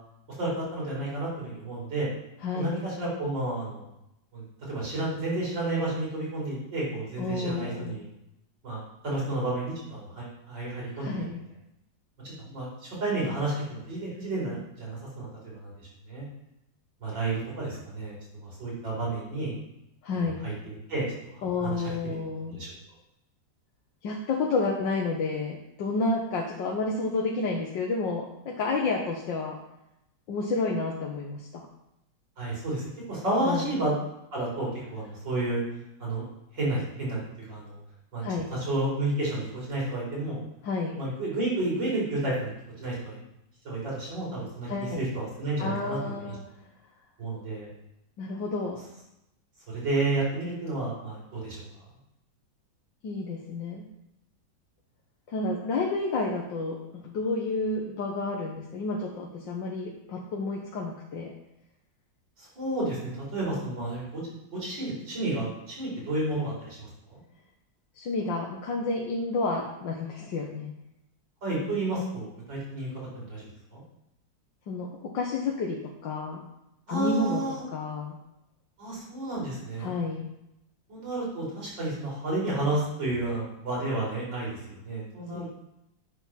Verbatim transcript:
おそらくあったのではないかなというふうに思うので、こうはい。何かしらこう、まあ、あの、こう例えば知らん全然知らない場所に飛び込んでいって、こう全お然知らない人お、に、まあ、楽しそうな場面にちょっとあの、はいはい入り込んでみるはい。みたいな。まあ、ちょっと、まあ、初対面が話しかけても不自然不自然なじゃなさそうな、例えばなんでしょうね。まあ、ライブとかですかね。ちょっと、まあ、そういった場面に、あの、はい。入ってみて、ちょっと、あの、話しかけてみるとどうでおお。しょうと。やったことがないので、どんなかちょっとあんまり想像できないんですけど、でも、なんかアイデアとしては面白いなって思いました。はい、そうですね。結構騒がはい。しい場とかだと、結構あの、そういう、あの、変な変なっていうか、あの、まあ、ちょっとはい。多少コミュニケーションにぎこちない人がいても、はい。まあ、ぐいぐいぐいぐいぐい来るタイプのぎこちない人が人がいたとしても、多分そんな気にするはい。人は少ないんじゃないかなというイメージああ、思うので、なるほま、ど。すそれでやってみるっていうのは、まあ、どうでしょうか？いいですね。ただ、ライブ以外だと、なんかどういう場があるんですか？今ちょっと私あんまりパッと思いつかなくて。そうですね、例えばその、まあ、ごじご自身で趣味が趣味ってどういうものがあったりしますか？趣味がもう完全インドアなんですよね。はい、と言いますと、具体的に伺っても大丈夫ですか？その、お菓子作りとか、編み物とあか、あ、あ、そうなんですね。はい。となると、確かにその派手に話すというような場ではねないですよね。となるそう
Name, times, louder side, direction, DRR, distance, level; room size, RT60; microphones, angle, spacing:
voice 1, 0.4-2.1 2.5-3.8 4.3-8.0 8.6-11.3 12.2-15.8 16.1-16.3 17.0-19.5 20.1-21.0 21.6-21.8 22.0-22.2 22.5-22.7 32.4-32.8 33.1-34.0 34.3-35.6 36.0-36.3 36.5-37.8 38.1-38.2 38.5-40.4 41.0-43.2 43.7-46.4 47.2-47.7 49.7-51.6 62.4-64.2 64.5-67.2 71.4-73.8 76.9-77.6 78.8-79.9 80.9-85.5, right 2 dB, 70° right, -5 dB, 5.5 m, -31 dB
voice 2, 2.4-2.7 7.2-8.0 11.0-11.4 20.0-20.4 21.4-22.6 24.0-29.6 30.3-31.7 33.4-33.7 38.2-38.5 40.6-41.0 44.7-45.1 45.6-46.4 48.2-48.8 53.0-53.8 55.3-61.3 68.0-70.7 74.7-76.5 76.9-77.4 77.7-78.2 79.8-80.3 85.3-85.4, left 3 dB, 75° left, -1 dB, 1.9 m, -30 dB
9.5 x 8.1 x 5.9 m, 0.86 s
omnidirectional pair, 2.0 m